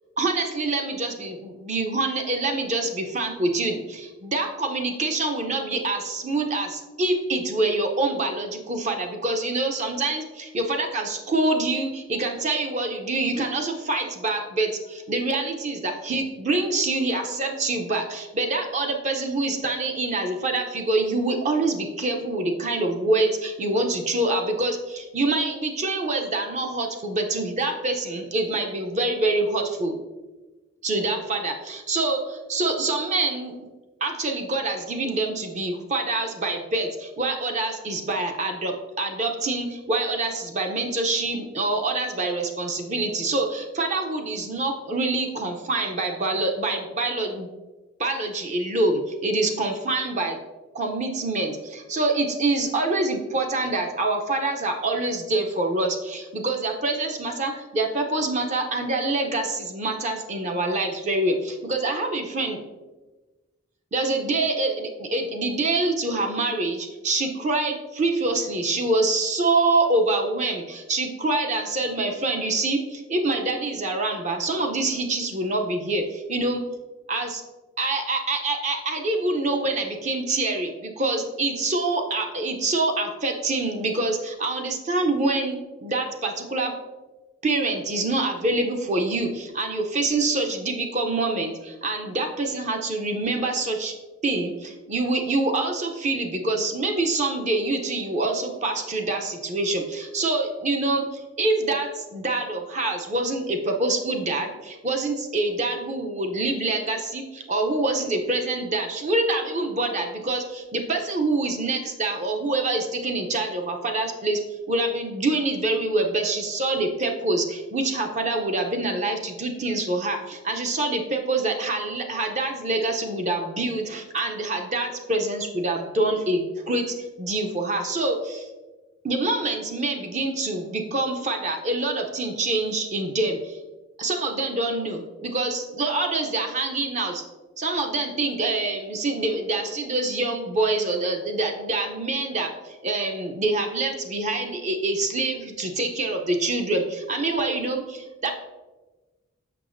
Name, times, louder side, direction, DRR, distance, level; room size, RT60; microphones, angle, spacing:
voice 1, 0.2-30.0 30.8-33.6 34.0-47.5 48.0-50.4 50.7-62.6 63.9-76.6 77.1-77.4 77.8-86.7 87.4-93.9 94.2-114.4 114.7-128.5 129.0-133.6 134.0-137.2 137.6-148.3, right 2 dB, 35° right, 3 dB, 0.5 m, -26 dB
6.6 x 5.6 x 2.5 m, 1.2 s
head